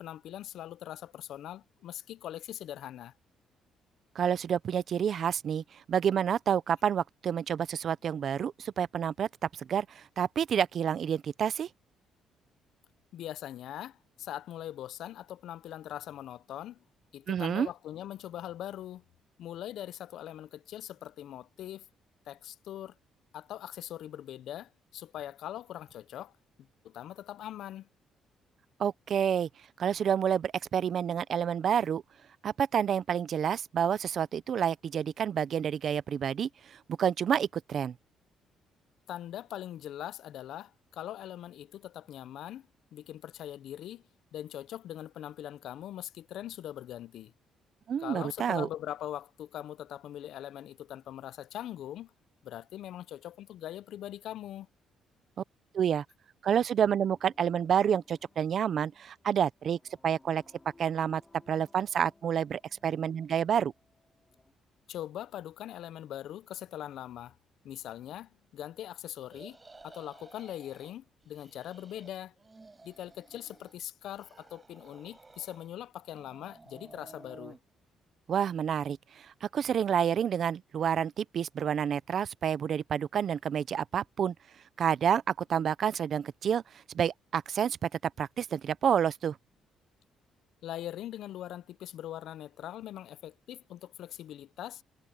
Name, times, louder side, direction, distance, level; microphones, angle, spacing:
voice 1, 0.0-3.1 13.1-16.8 17.1-19.0 19.4-21.8 22.3-22.9 23.3-26.3 26.6-27.9 39.1-44.0 44.3-47.3 48.0-52.1 52.4-54.7 64.9-67.4 67.6-69.6 69.8-72.3 72.8-77.6 90.6-94.8, left 12 dB, 60° left, 0.4 m, -42 dB
voice 2, 4.2-11.7 17.3-17.7 28.8-29.5 29.8-32.0 32.4-37.9 47.9-48.7 55.4-55.5 55.7-56.0 56.4-60.4 60.8-61.2 61.5-63.7 78.3-84.3 84.8-86.6 86.9-89.4, right 8 dB, 40° right, 0.5 m, -29 dB
sound 1, 56.8-64.5, left 2 dB, 10° left, 5.2 m, -64 dB
sound 2, 69.3-70.9 71.2-72.1 72.4-73.8 74.1-75.7 76.1-77.6, right 3 dB, 15° right, 4.3 m, -54 dB
cardioid pair, 180°, 0 cm